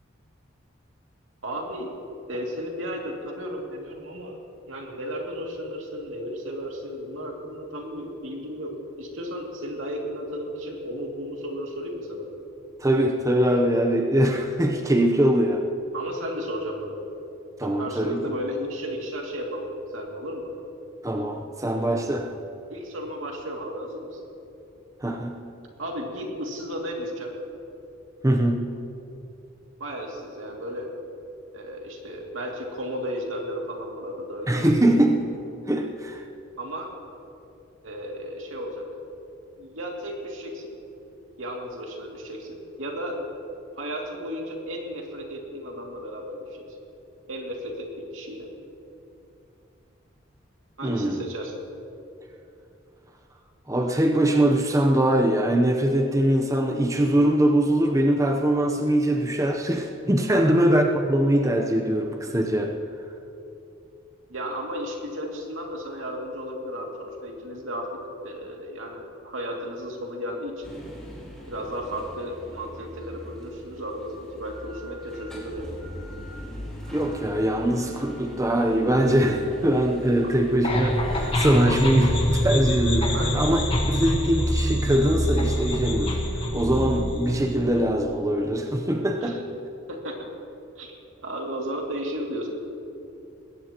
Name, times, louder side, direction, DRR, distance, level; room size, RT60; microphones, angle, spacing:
voice 1, 1.4-1.9 2.3-4.4 4.7-12.3 15.9-17.0 17.6-20.5 22.7-24.2 25.8-27.4 29.8-31.0 31.5-34.6 36.6-36.9 37.8-38.9 39.6-40.7 41.4-43.2 43.8-46.6 47.3-48.5 50.8-51.6 60.3-60.6 64.3-70.7 71.5-75.7 83.1-83.4 89.2-89.4 89.9-90.3 90.8-90.9 91.2-92.5, equal, 85° right, -1 dB, 2.5 m, -34 dB
voice 2, 12.8-15.6 17.6-18.2 21.0-22.3 25.0-25.4 28.2-28.7 34.5-36.2 50.8-51.2 53.7-62.7 76.9-83.6 83.9-86.2 86.5-89.4, right 1 dB, 15° right, 3 dB, 0.8 m, -22 dB
sound 1, 70.6-81.4, equal, 5° left, 4.2 m, -40 dB
sound 2, 80.6-87.8, equal, 30° left, 1.4 m, -25 dB
20.5 x 17.0 x 3.0 m, 2.7 s
head